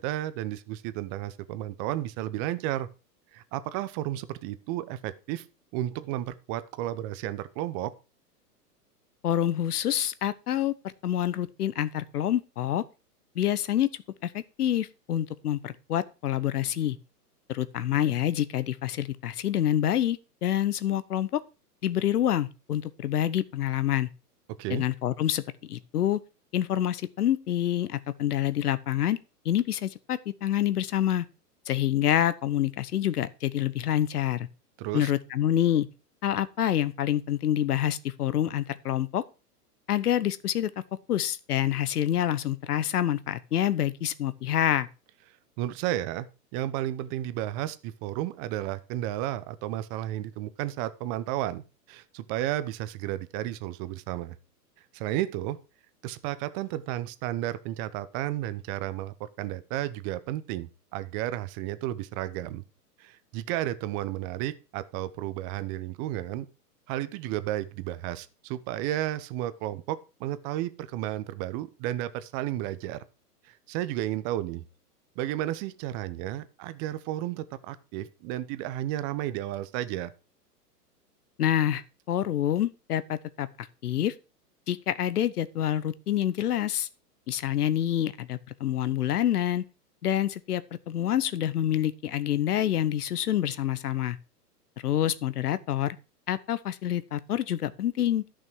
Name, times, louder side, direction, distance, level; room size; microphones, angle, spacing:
voice 1, 0.0-2.9 3.3-5.5 5.7-7.9 24.6-24.8 34.8-35.1 45.6-46.3 46.5-51.6 51.9-54.4 54.9-55.6 56.0-62.6 63.0-66.5 66.9-73.0 73.4-74.6 75.2-80.1, right 14 dB, 30° right, 0.7 m, -32 dB
voice 2, 9.2-12.8 13.3-13.9 14.2-17.0 17.5-21.4 21.8-24.1 24.7-26.2 26.5-29.2 29.4-31.3 31.7-34.5 34.9-35.9 36.2-39.2 39.9-40.7 41.1-44.9 81.4-83.5 83.8-84.1 84.7-86.9 87.3-89.6 90.0-94.2 94.8-96.0 96.3-98.2, left 11 dB, 70° left, 1.0 m, -27 dB
13.5 x 6.2 x 4.6 m
hypercardioid pair, 120°, 48 cm